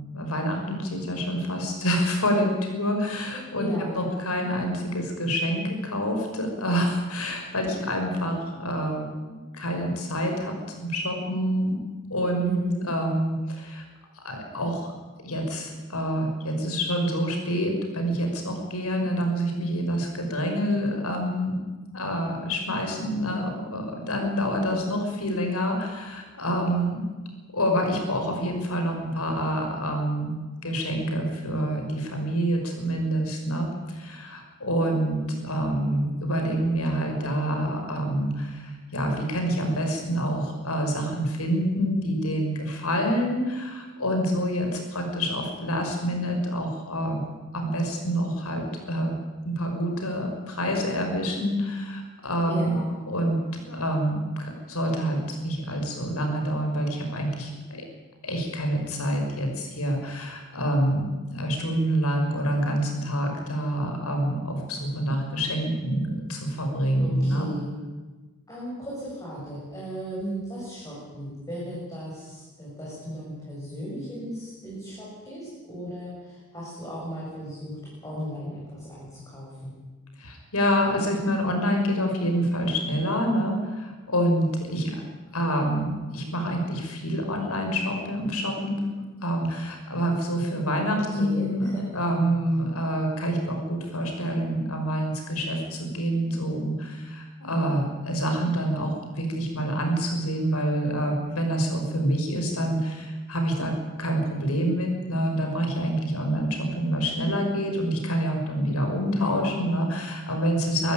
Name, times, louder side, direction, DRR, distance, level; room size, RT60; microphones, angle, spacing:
voice 1, 0.1-3.7 3.9-11.8 12.1-12.6 12.9-13.8 14.2-14.8 15.2-21.6 21.9-27.0 27.5-30.3 30.6-47.2 47.5-49.1 49.4-57.8 58.2-67.5 80.2-85.0 85.3-88.8 89.2-91.6 91.9-103.7 104.0-110.9, equal, 80° left, 3 dB, 5.9 m, -27 dB
voice 2, 3.3-4.0 12.4-12.9 52.5-52.9 67.0-67.7 68.5-79.7 90.8-91.8 109.2-109.5, equal, 15° left, -7 dB, 7.3 m, -35 dB
25.0 x 14.0 x 9.3 m, 1.3 s
head